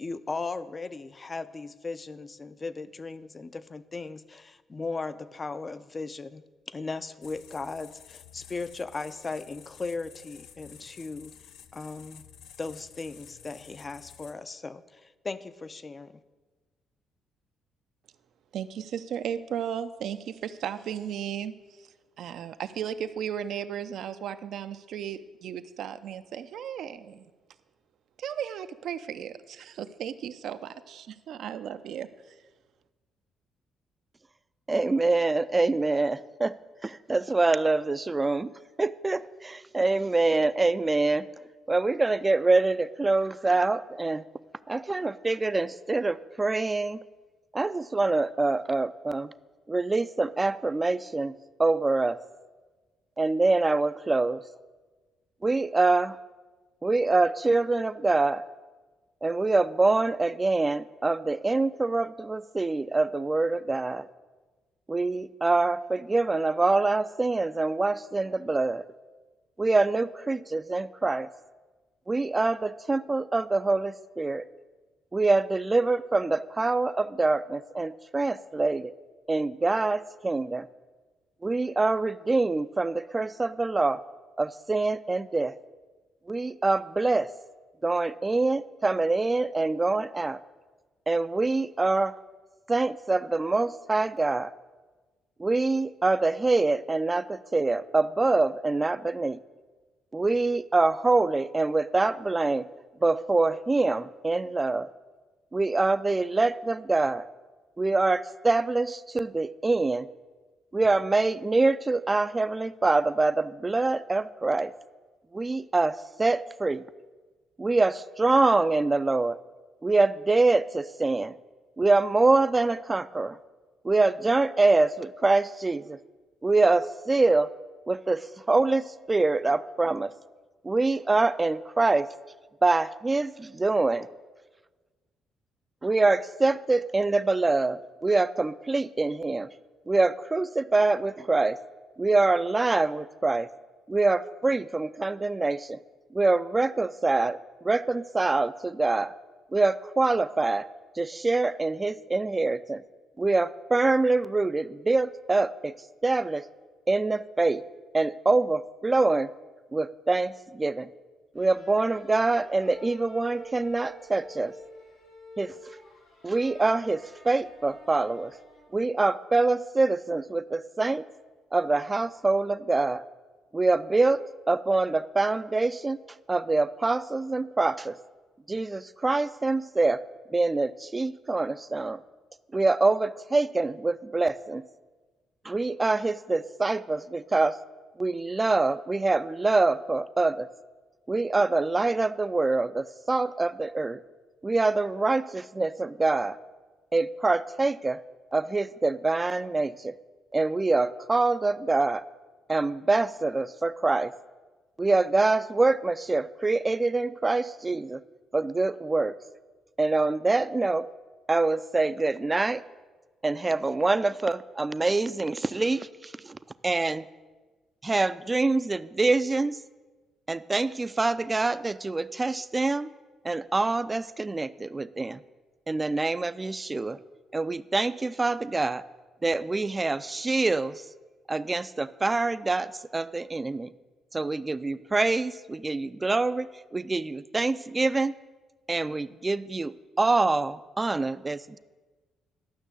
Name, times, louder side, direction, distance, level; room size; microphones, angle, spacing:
voice 1, 0.0-11.3 11.7-12.2 12.6-14.8 15.2-16.1, left 3 dB, 30° left, 0.5 m, -37 dB
sound 1, 7.2-14.3, left 9 dB, 85° left, 0.5 m, -51 dB
voice 2, 18.5-21.8 22.2-27.2 28.2-32.4, right 9 dB, 70° right, 0.6 m, -35 dB
voice 3, 34.7-36.6 36.8-41.3 41.7-44.3 44.7-47.0 47.5-49.3 49.7-52.2 53.2-54.4 55.4-56.2 56.8-58.4 59.2-64.1 64.9-68.8 69.6-71.3 72.1-74.5 75.1-78.9 79.3-80.7 81.4-84.0 84.4-85.5 86.3-87.3 87.8-90.4 91.1-92.2 92.7-94.5 95.4-99.4 100.1-102.7 103.0-104.9 105.5-107.3 107.8-110.1 110.7-114.7 115.3-116.8 117.6-119.4 119.8-121.4 121.8-123.4 123.8-126.0 126.4-127.5 127.9-130.1 130.6-132.1 132.6-134.1 135.8-139.5 139.9-141.6 142.0-143.5 143.9-145.8 146.1-149.1 149.5-150.7 151.0-152.8 153.2-155.7 156.0-156.4 156.9-157.6 157.9-159.3 159.7-160.9 161.3-164.5 165.4-165.6 166.2-168.3 168.7-171.1 171.5-173.0 173.5-176.0 176.3-178.0 178.5-180.0 180.3-182.0 182.5-184.7 185.4-187.6 188.0-190.5 191.1-194.0 194.4-196.4 196.9-198.0 198.3-200.0 200.3-202.0 202.5-204.1 204.8-208.0 208.3-209.1 209.8-210.9 211.3-212.6 213.2-216.4 216.6-217.1 217.8-219.6 220.3-222.9 223.2-225.2 225.7-227.0 227.3-228.8 229.2-230.9 231.3-233.7 234.1-238.1 238.7-241.6, right 3 dB, 20° right, 0.4 m, -25 dB
sound 2, 161.3-168.8, right 1 dB, 70° left, 4.5 m, -49 dB
12.0 x 6.2 x 8.0 m
cardioid pair, 90°, 0 cm